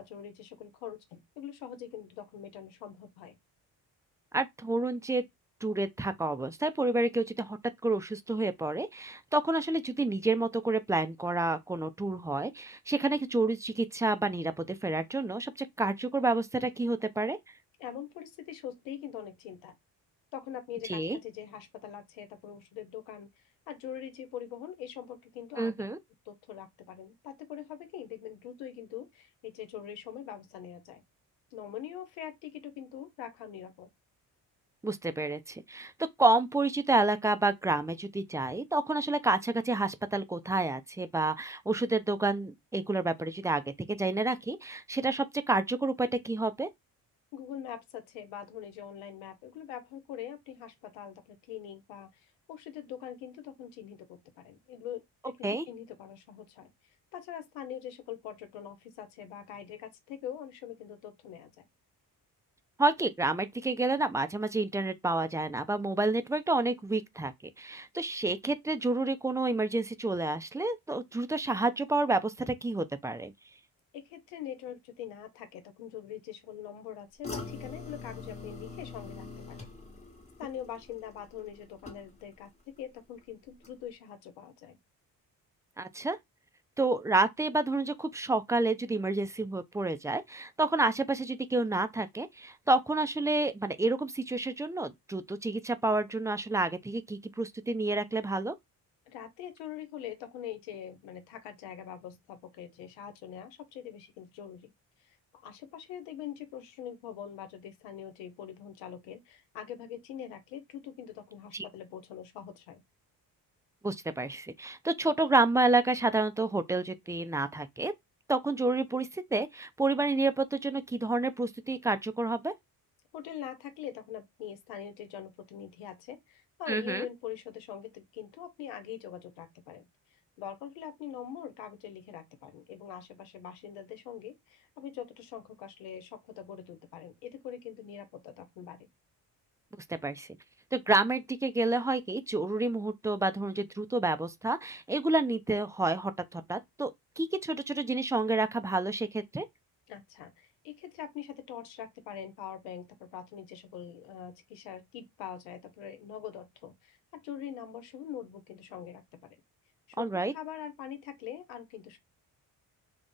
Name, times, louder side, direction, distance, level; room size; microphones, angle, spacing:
voice 1, 0.0-3.4 17.8-19.7 20.3-25.7 26.3-31.0 31.5-33.9 47.3-56.7 57.1-61.7 73.9-79.7 80.4-82.5 82.8-84.8 99.1-104.7 105.0-112.8 123.1-129.9 130.4-138.9 149.9-159.3 159.9-162.0, left 10 dB, 85° left, 0.7 m, -43 dB
voice 2, 4.3-5.2 5.6-17.5 20.9-21.2 25.6-26.0 34.8-35.9 36.2-43.6 43.9-46.7 55.4-55.7 62.8-73.3 85.8-86.2 86.8-98.5 113.8-117.9 118.3-122.5 126.7-127.1 139.9-140.3 140.7-146.9 147.2-149.5 160.0-160.3, right 2 dB, 10° right, 0.3 m, -29 dB
sound 1, 77.2-82.5 82.8-83.2 83.6-83.7, left 3 dB, 15° left, 1.1 m, -44 dB
2.4 x 2.1 x 3.7 m
supercardioid pair, 50°, 45 cm